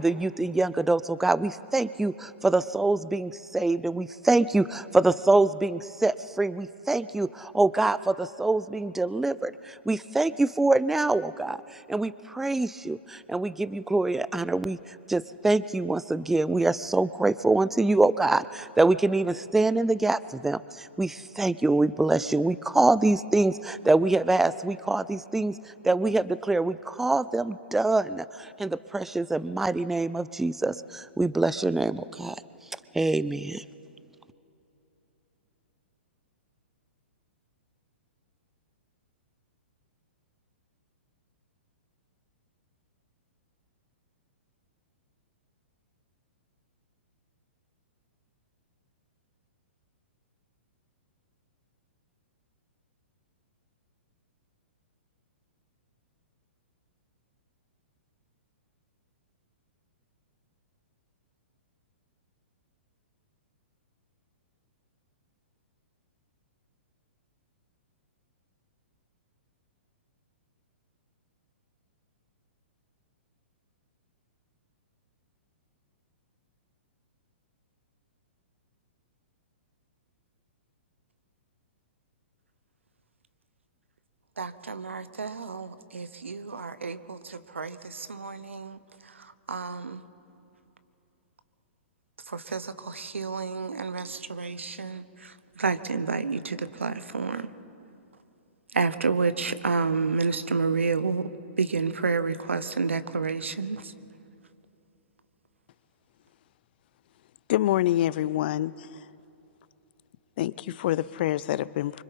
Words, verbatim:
the youth and young adults, oh God. We thank you for the souls being saved, and we thank you for the souls being set free. We thank you, oh God, for the souls being delivered. We thank you for it now, oh God, and we praise you, and we give you glory and honor. We just thank you once again. We are so grateful unto you, oh God, that we can even stand in the gap for them. We thank you, and we bless you. We call these things that we have asked. We call these things that we have declared. We call them done in the precious and mighty name of Jesus. We bless your name, oh God. Amen. Doctor Marthel, if you are able to pray this morning um, for physical healing and restoration, I'd like to invite you to the platform, after which um, Minister Maria will begin prayer requests and declarations. Good morning, everyone. Thank you for the prayers that have been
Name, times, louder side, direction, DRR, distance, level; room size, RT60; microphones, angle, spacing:
voice 1, 0.0-14.8 15.1-25.5 25.8-32.4 32.9-33.6, right 2 dB, 5° right, 17 dB, 0.4 m, -25 dB
voice 2, 84.4-90.0 92.3-97.5 98.7-103.9, right 4 dB, 90° right, 14 dB, 1.0 m, -30 dB
voice 3, 107.5-109.0 110.4-112.0, left 13 dB, 55° left, 19 dB, 0.5 m, -26 dB
25.0 x 24.5 x 4.2 m, 2.9 s
hypercardioid pair, 120°, 7 cm